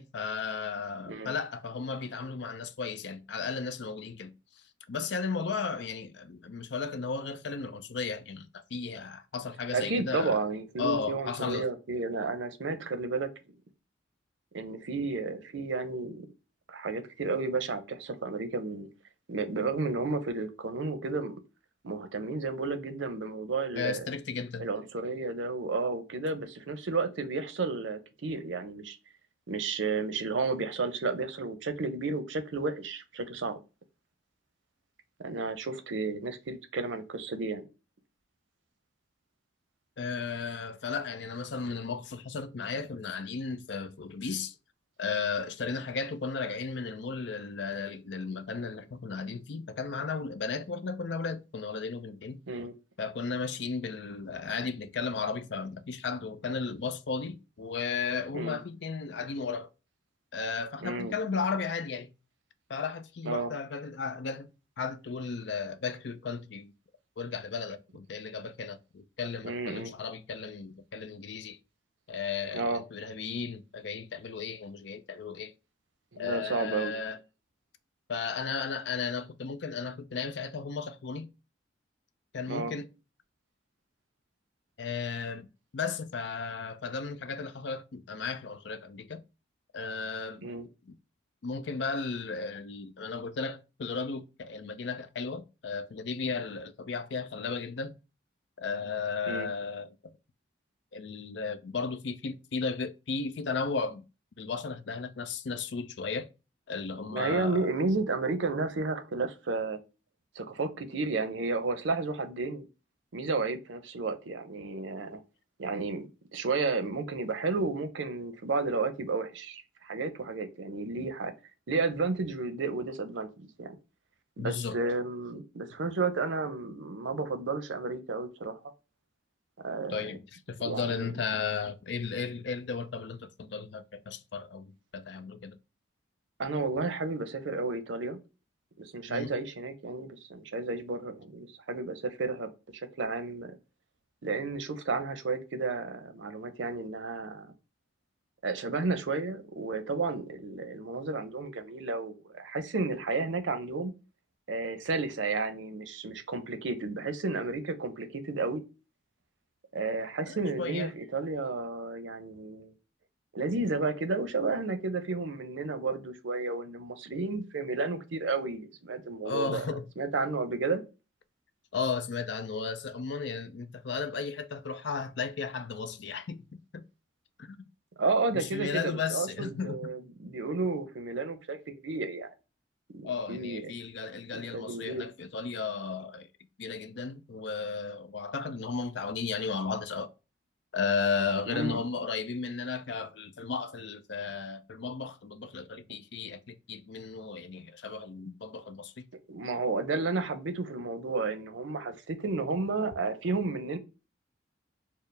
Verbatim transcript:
ف... امم. فلا فهم بيتعاملوا مع الناس كويس يعني، على الاقل الناس اللي موجودين كده. بس يعني الموضوع يعني مش هقول لك ان هو غير خالي من العنصريه يعني، في حصل حاجه زي اكيد كده. طبعا، يعني في في اه حصل. عنصريه، في انا انا سمعت، خلي بالك ان في في يعني حاجات كتير قوي بشعه بتحصل في امريكا، من م- برغم ان هم في القانون وكده م- مهتمين زي ما بقول لك جدا بموضوع ال- ستريكت جدا. العنصريه ده واه وكده، بس في نفس الوقت بيحصل كتير يعني، مش مش مش اللي هو ما بيحصلش، لا بيحصل وبشكل كبير وبشكل وحش وبشكل صعب. انا شفت ناس كتير بتتكلم عن القصه دي يعني. آه فلا يعني انا مثلا من المواقف اللي حصلت معايا، كنا قاعدين في, في اتوبيس، آه اشترينا حاجات وكنا راجعين من المول لل- للمكان اللي احنا كنا قاعدين فيه، فكان معانا ول- بنات واحنا كنا اولاد، كنا ولدين وبنتين. مم. فكنا ماشيين بالعادي بنتكلم عربي، فما فيش حد وكان الباص فاضي و- وهما مم. في اتنين قاعدين ورا. آه فاحنا مم. بنتكلم بالعربي عادي يعني. فراحت في اه. واحدة جت جت قعدت تقول باك تو يور كونتري، وارجع لبلدك، وانت ايه اللي جابك هنا؟ اتكلم، ما تتكلمش مم. عربي، اتكلم اتكلم انجليزي. آه اه. انتوا ارهابيين جايين تعملوا ايه ومش جايين تعملوا ايه؟ لا صعب أوي. آه فانا انا انا انا كنت ممكن، انا كنت نايم ساعتها وهم صحوني، كان اه. ممكن. آه بس ف... فده من الحاجات اللي حصلت معايا في العنصرية في امريكا. آه مم. ممكن بقى ال... ال... انا قلت لك كولورادو المدينه كانت حلوه، آه، فيلادلفيا الطبيعه فيها خلابه جدا. مم. آه، ال... برضو في في في دايف- في في تنوع بالبشر، هتلاقي هناك ناس ناس سود شويه اللي هم. ما هي مي- ميزة أمريكا إنها فيها اختلاف آه، ثقافات كتير يعني، هي هو سلاح ذو حدين، ميزة وعيب في نفس الوقت يعني. آه، يعني شوية ممكن يبقى حلو، وممكن في بعض الأوقات يبقى وحش في حاجات وحاجات يعني، ليه ح... ليه أدفانتج وديس أدفانتج يعني. بس بالظبط. آم، بس في نفس الوقت أنا ما بفضلش أمريكا أوي بصراحة. آه، طيب تفضل انت يعني ايه ال- ايه ال- ايه الدول طب اللي انت تفضلها كسفر او كتعامل كده؟ أنا والله حابب أسافر أوي إيطاليا، بس مش عايز مم. أعيش هناك يعني، بس مش عايز أعيش بره يعني، بس حابب أسافرها بشكل عام، لأن شفت عنها شوية كده معلومات يعني، إنها شبهنا شوية، وطبعا ال- المناظر عندهم جميلة، وحاسس إن الحياة هناك عندهم آه، سلسة يعني، مش مش complicated. بحس إن أمريكا complicated قوي. آه، حاسس آه، إن الدنيا في شويه. إيطاليا يعني لذيذة بقى كده، وشبهنا كده، فيهم مننا برضو شوية، وإن المصريين في ميلانو كتير قوي، سمعت الموضوع اه ده، سمعت عنه قبل كده. اه سمعت عنه، بس عموما يعني انت في الغالب اي حته هتروحها هتلاقي فيها حد مصري يعني. اه اه، ده مش في كده كده، ميلانو بس بس. اقصد آه، بيقولوا في ميلانو بشكل كبير يعني، اه يعني في في الج- الجالية مشاكل المصرية هناك كبيرة. في إيطاليا كبيرة جدا و... وأعتقد إن هم متعاونين يعني مع بعض سوا. آه غير إن امم. هم قريبين مننا ك... في الم... في ال- في في المطبخ المطبخ الإيطالي فيه في أكل كتير منه يعني شبه المطبخ المصري. ما هو ده اللي انا حبيته في الموضوع، ان هم حسيت ان هم آه، فيهم مننا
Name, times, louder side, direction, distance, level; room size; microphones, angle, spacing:
voice 1, 0.0-4.3 4.9-10.4 10.8-11.7 23.8-24.7 40.0-44.5 45.0-52.4 53.0-59.7 60.3-62.1 62.7-64.5 64.8-66.7 67.2-71.6 72.1-75.5 76.2-77.2 78.1-81.3 82.3-82.9 84.8-85.5 85.7-89.2 89.7-90.5 90.9-91.0 91.4-98.0 98.6-99.9 100.9-104.0 104.4-106.3 106.7-107.7 124.4-124.8 129.9-135.6 139.1-139.3 160.3-160.9 169.2-169.9 171.7-176.4 176.7-176.8 177.4-177.6 178.3-179.9 183.0-186.3 186.6-190.1 190.7-199.1, left 5 dB, 70° left, 0.5 m, -35 dB
voice 2, 9.7-13.3 14.5-16.3 16.7-18.9 19.3-21.4 21.8-24.1 24.6-29.0 29.5-33.6 35.2-37.7 52.5-52.7 58.3-58.6 60.8-61.1 63.2-63.5 69.4-69.9 72.5-72.8 76.1-76.9 82.5-82.7 90.4-90.7 99.3-99.5 107.1-109.8 110.4-112.6 113.1-115.2 115.6-121.3 121.7-123.8 124.4-128.6 129.6-130.0 130.6-131.1 136.4-138.2 138.8-142.5 143.0-143.6 144.2-147.5 148.4-153.9 154.5-158.6 159.7-162.7 163.3-169.7 170.0-170.8 178.0-182.3 182.9-183.7 184.5-185.1 191.5-191.8 199.3-203.8, right 3 dB, 85° right, 0.6 m, -32 dB
4.5 x 2.0 x 3.2 m
head